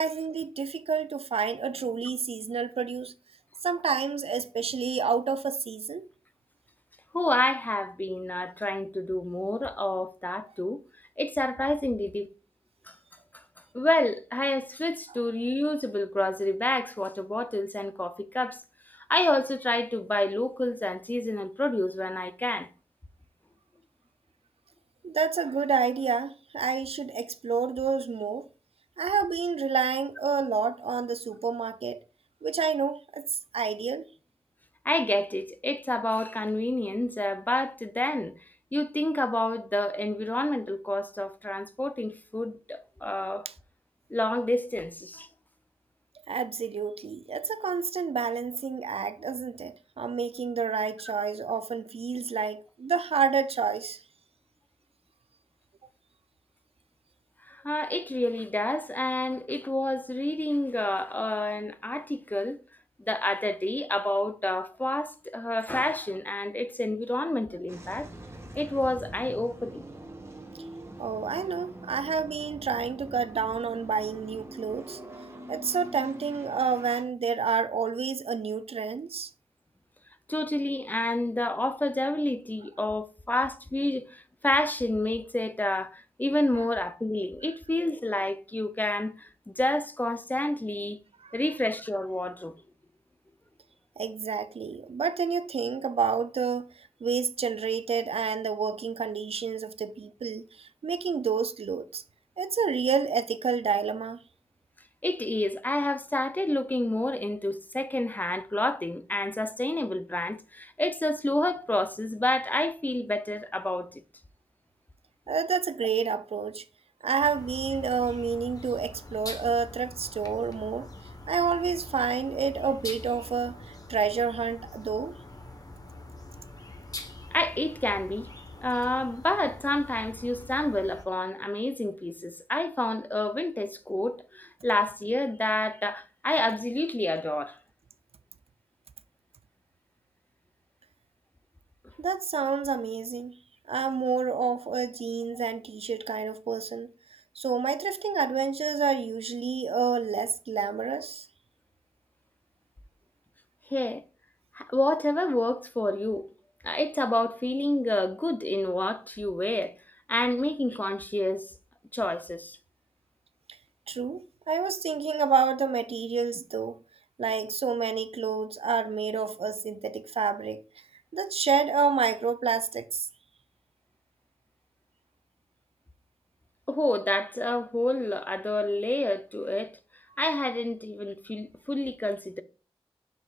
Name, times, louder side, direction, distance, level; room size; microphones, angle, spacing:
voice 1, 0.0-3.1 3.6-6.1 25.0-28.4 29.0-32.0 32.4-33.2 33.5-34.0 46.3-54.0 71.0-75.0 75.5-79.3 91.2-91.4 94.0-96.7 97.0-102.0 102.4-104.2 115.3-116.6 117.0-120.9 121.3-125.1 142.0-143.3 143.7-151.3 163.9-166.8 167.2-170.6 171.1-173.1, right 6 dB, 80° right, 0.5 m, -29 dB
voice 2, 7.1-10.8 11.2-12.3 12.9-13.0 13.3-13.4 13.7-18.6 18.9-22.7 34.8-38.3 38.7-43.5 44.1-45.3 57.5-62.6 63.0-68.1 68.6-69.8 80.3-91.0 91.3-92.6 105.0-114.0 127.3-128.3 128.6-137.6 153.7-154.0 154.5-156.3 156.6-159.7 160.1-161.5 161.9-162.6 176.7-179.7 180.2-182.4, left 1 dB, 15° left, 0.6 m, -29 dB
sound 1, 67.7-77.0, right 1 dB, 25° right, 1.4 m, -45 dB
sound 2, 117.2-131.0, left 2 dB, 40° left, 1.2 m, -44 dB
7.1 x 6.1 x 2.4 m
wide cardioid pair, 100°, 10 cm